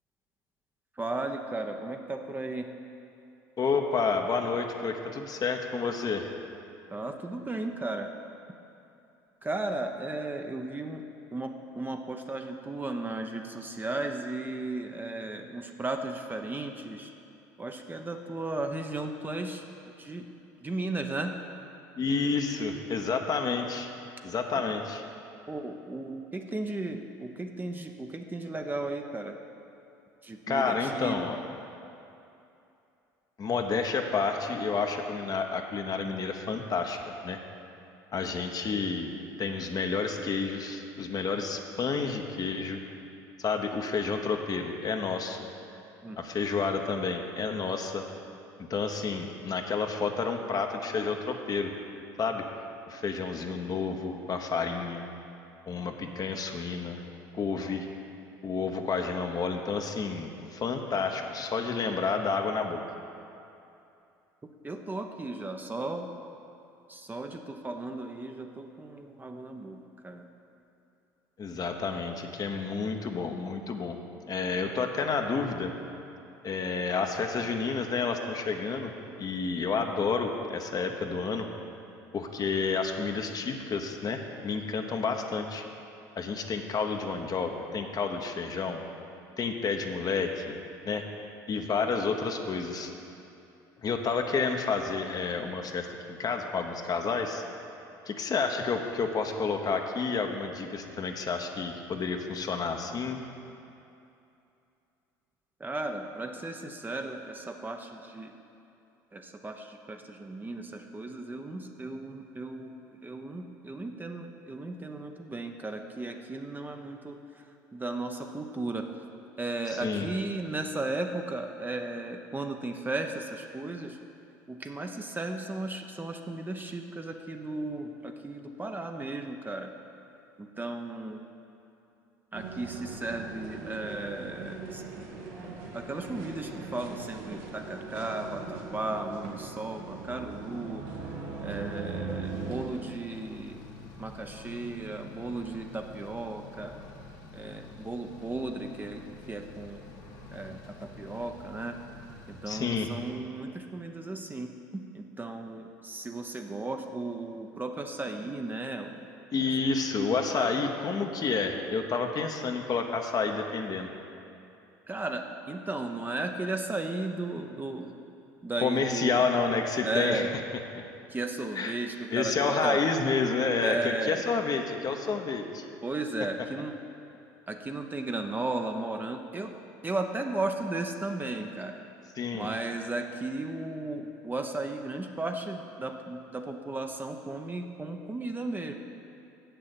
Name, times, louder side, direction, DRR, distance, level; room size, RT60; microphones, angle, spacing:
voice 1, 1.0-2.7 6.9-8.1 9.4-11.0 11.3-17.1 17.6-19.7 20.0-20.3 20.6-21.3 24.5-24.6 25.5-29.4 30.2-31.2 46.0-46.2 57.6-57.9 64.4-66.1 66.9-69.8 70.0-70.2 105.6-108.3 109.1-112.8 113.0-118.9 119.4-124.0 124.5-129.7 130.4-131.2 132.3-134.8 135.7-143.6 144.0-146.7 147.3-149.8 150.3-151.8 152.3-159.1 160.3-160.5 164.9-168.0 168.4-169.2 169.8-170.3 171.1-172.8 173.6-174.2 175.8-176.8 177.5-179.5 179.8-181.8 182.3-188.7, right 2 dB, 20° right, 4 dB, 0.8 m, -35 dB
voice 2, 3.6-6.3 22.0-23.9 24.2-25.0 30.5-31.4 33.4-37.4 38.1-39.1 39.4-42.8 43.4-45.5 46.2-48.0 48.6-51.7 52.2-52.4 52.9-55.0 55.7-57.0 57.3-57.9 58.4-62.8 71.4-74.0 74.3-75.7 76.4-78.9 79.2-81.5 82.1-85.6 86.2-88.8 89.4-90.5 90.8-91.0 91.5-92.9 93.8-97.4 98.1-103.2 119.7-120.1 152.5-152.9 159.3-163.9 168.6-170.3 170.7-170.8 171.6-171.7 172.1-175.6 182.2-182.5, left 4 dB, 40° left, 4 dB, 0.9 m, -30 dB
sound 1, 132.3-142.6, right 4 dB, 75° right, 1.7 m, -40 dB
sound 2, 142.3-153.1, left 3 dB, 75° left, 1.5 m, -48 dB
7.6 x 6.9 x 7.6 m, 2.7 s
hypercardioid pair, 70°, 10 cm